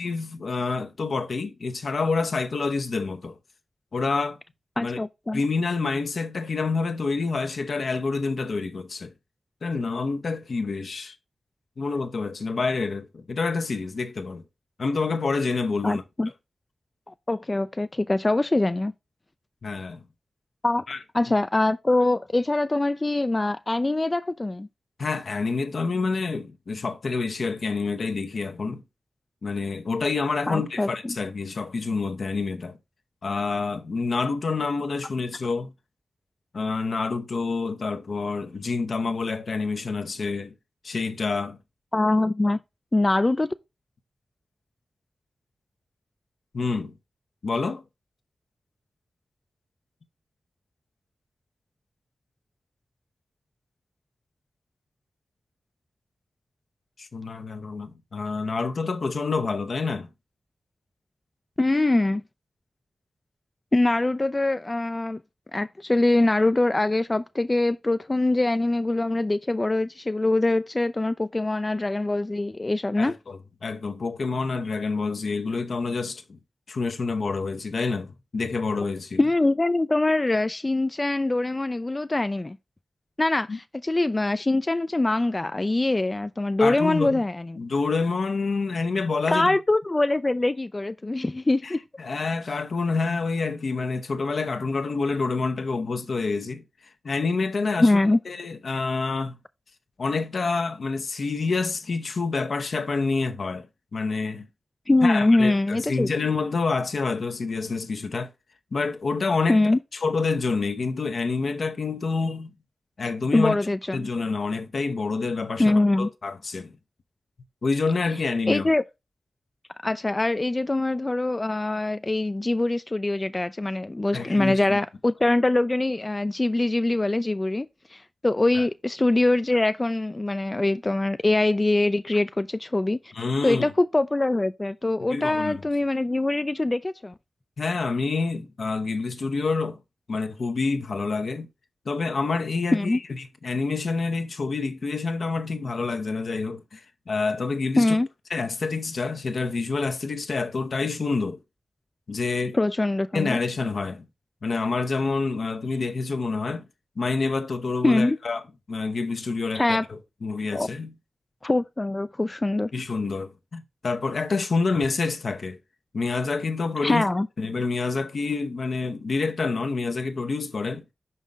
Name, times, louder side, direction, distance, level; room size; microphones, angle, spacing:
voice 1, 0.0-3.4 3.9-4.4 4.8-5.0 5.3-9.1 9.6-11.2 11.8-14.4 14.8-16.0 19.6-20.0 20.9-21.0 25.0-28.8 29.4-32.8 33.2-35.7 36.5-40.5 40.8-41.6 46.5-46.9 47.4-47.8 57.0-60.1 73.0-76.4 76.7-79.2 83.5-83.6 86.6-87.2 87.6-89.6 91.6-96.6 97.0-97.9 98.3-99.4 100.0-103.7 103.9-104.5 105.0-108.3 108.7-109.7 110.0-112.5 113.0-113.5 113.9-116.7 117.6-118.7 124.1-124.8 128.5-128.6 133.1-133.7 135.0-135.6 137.6-139.8 140.1-141.5 141.9-146.8 147.1-148.0 148.3-151.4 152.1-152.6 153.1-154.1 154.4-156.7 157.0-160.9 162.7-165.6 165.9-167.1 167.4-170.8, left 4 dB, 70° left, 0.7 m, -27 dB
voice 2, 4.8-5.4 15.8-16.3 17.1-18.9 20.6-20.8 21.1-24.7 30.5-31.2 41.9-42.6 42.9-43.5 61.6-62.2 63.7-65.2 65.5-73.1 79.2-82.6 83.2-87.6 89.3-91.8 97.8-98.2 104.9-106.1 109.5-109.8 113.3-114.1 115.6-116.1 118.5-118.8 119.8-133.1 133.4-137.1 142.7-143.0 147.8-148.1 152.5-153.4 157.8-158.2 159.5-159.9 160.5-160.7 161.4-162.7 166.8-167.3, left 2 dB, 30° left, 0.3 m, -23 dB
5.5 x 5.4 x 3.5 m
cardioid pair, 65°, 0 cm